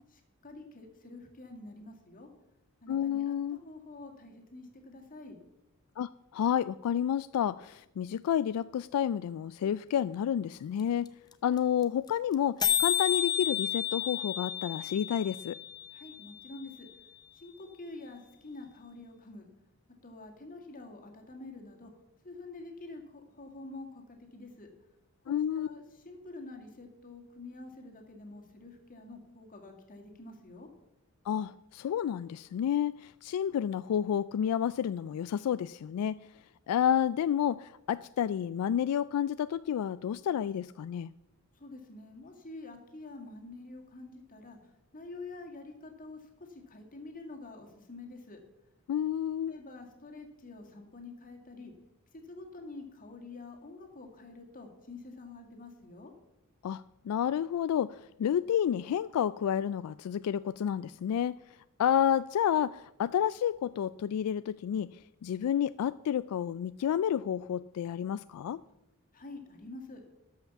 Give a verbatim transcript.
しっかりセルフケアになりますよ。あうーなたに合ったん。方法を大切にしてください。あ、はい、わかりました。短いリラックスタイムでもセルフケアになるんですね。あの、他にも簡単にできるリセット方法があったら知りたいです。はい、もちろんです。深呼吸や好きな香りを嗅ぐ、あとは手のひらを温めるなど、数分でできる方法も効果的です。こうしうーん。たシンプルなリセットを組み合わせるだけでもセルフケアの効果が期待できますよ。あ、そうなんですね。シンプルな方法を組み合わせるのも良さそうですよね。あーでも、飽きたりマンネリを感じたときはどうしたらいいですかね。そうですね。もし飽きやマンネリを感じたら、内容ややり方を少し変えてみるのがおすすめです。うーん。例えばストレッチを散歩に変えたり、季節ごとに香りや音楽を変えると新鮮さが出ますよ。あ、なるほど。ルーティーンに変化を加えるのが続けるコツなんですね。あーじゃあ、新しいことを取り入れるときに自分に合ってるかを見極める方法ってありますか？はい、あります。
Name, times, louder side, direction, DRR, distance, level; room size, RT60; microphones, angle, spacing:
voice 1, 0.1-2.3 2.8-5.4 15.9-16.9 17.3-19.5 20.0-21.9 22.2-24.7 25.3-30.7 41.6-48.4 49.5-51.7 52.1-56.1 69.1-70.0, left 2 dB, 40° left, 3 dB, 2.0 m, -47 dB
voice 2, 2.9-3.6 6.0-11.1 11.4-15.6 25.3-25.7 31.3-36.2 36.7-41.1 48.9-49.5 56.6-61.3 61.8-68.6, left 9 dB, 80° left, 16 dB, 0.3 m, -30 dB
sound 1, 10.5-10.6 10.8-10.9 11.1-11.3 11.6-11.7 11.8-12.1 12.3-12.4 12.6-16.6, left 10 dB, 20° left, 0.6 m, -31 dB
12.5 x 5.8 x 7.1 m, 0.90 s
head